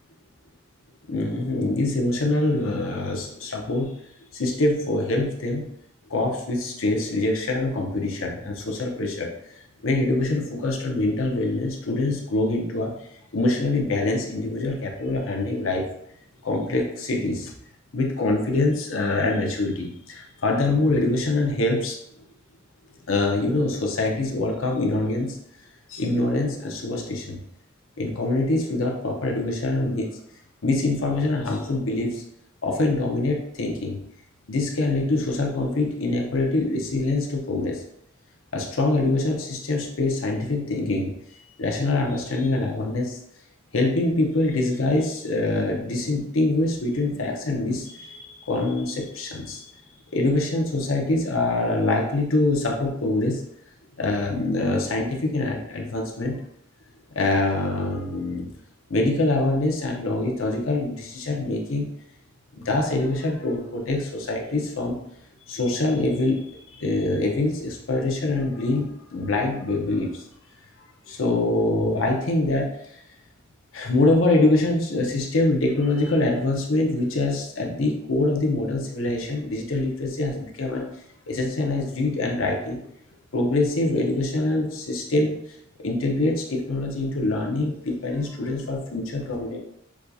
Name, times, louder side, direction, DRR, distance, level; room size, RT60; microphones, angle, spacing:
voice 1, 1.1-3.9 4.3-5.7 6.1-9.3 9.8-12.9 13.3-15.9 16.4-17.5 17.9-21.9 23.1-25.4 25.9-27.4 28.0-30.1 30.6-32.2 32.6-34.0 34.5-37.8 38.5-41.1 41.6-43.2 43.7-49.6 50.1-53.4 54.0-56.4 57.1-58.5 58.9-61.9 62.6-65.0 65.5-66.4 66.7-70.2 71.1-72.8 73.7-80.9 81.3-82.9 83.3-85.4 85.8-89.6, left 2 dB, 90° left, 1 dB, 0.8 m, -24 dB
6.1 x 2.6 x 2.3 m, 0.75 s
head